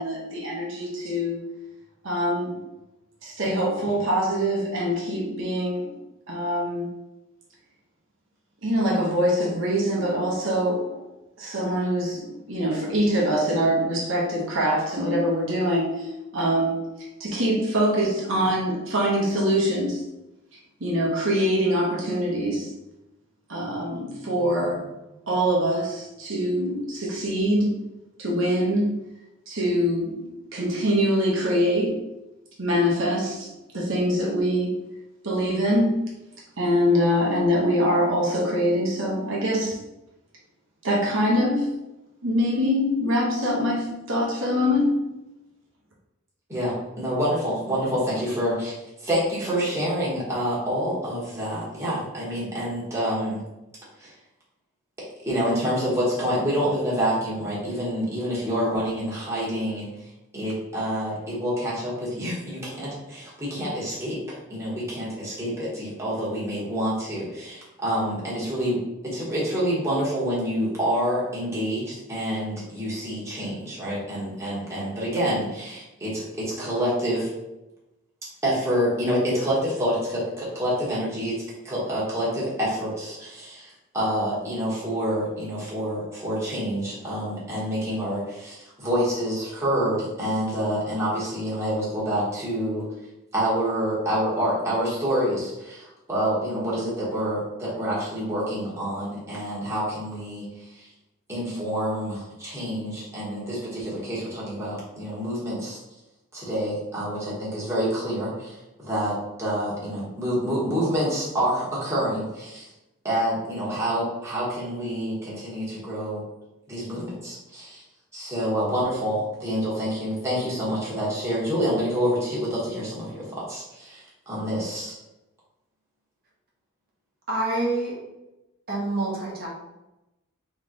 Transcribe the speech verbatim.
the, the energy to um, stay hopeful, positive, and keep being, um, you know, like a voice of reason, but also someone who's, you know, for each of us in our respective crafts and whatever we're doing, um, to keep focused on finding solutions, you know, creating opportunities um, for all of us to succeed, to win, to continually create, manifest the things that we believe in, and uh, and that we are also creating. So I guess that kind of maybe wraps up my thoughts for the moment. Yeah, no, wonderful, wonderful. Thank you for, thank you for sharing uh, all of that. Yeah, I mean, and um, you know, in terms of what's going, we don't live in a vacuum, right? Even even if you're running and hiding, it uh, it will catch up with you. You can't, we can't escape. You know, we can't escape it, e- although we may want to. Um, and it's really, it's it's really wonderful when you are engaged and you see change, right? And and and but again, it's it's collective effort. You know, it's collective thought. It's co- co- collective energy. It's co- uh, collective efforts. Uh, you know, for you know for for change, um, and making our voices heard, and uh, and obviously, you know, I always go back to our our art, our stories. Uh, you know, what is it that we're that we're actually working on, and how can we inform change? And in this particular case, we're talking about, you know, movements today, uh, which I think is very clear that uh, you know move, move, movements are occurring, and you know how how can we continue to grow these movements? So uh, wonderful, the angel. Thank you, thank you so much for that share, Julie. I'm going to go over to you. Would love to hear some of your thoughts on this. I am multitasking.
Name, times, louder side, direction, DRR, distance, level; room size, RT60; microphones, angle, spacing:
voice 1, 0.0-1.4 2.0-2.6 3.2-5.9 6.3-6.9 8.6-11.0 11.4-20.0 20.8-22.7 23.5-24.9 25.3-27.8 28.2-29.0 29.5-32.0 32.6-33.5 33.7-34.8 35.2-36.0 36.6-39.8 40.8-41.8 42.2-45.1, equal, 70° right, -3 dB, 0.9 m, -24 dB
voice 2, 46.5-53.4 54.0-54.1 55.2-77.3 78.4-92.9 93.3-100.9 101.3-105.8 106.3-112.7 113.0-116.2 116.7-117.8 118.1-124.9, equal, 15° right, -8 dB, 1.3 m, -27 dB
voice 3, 127.3-128.0 128.7-129.5, right 2 dB, 45° right, -4 dB, 1.2 m, -26 dB
3.5 x 3.1 x 3.8 m, 0.96 s
head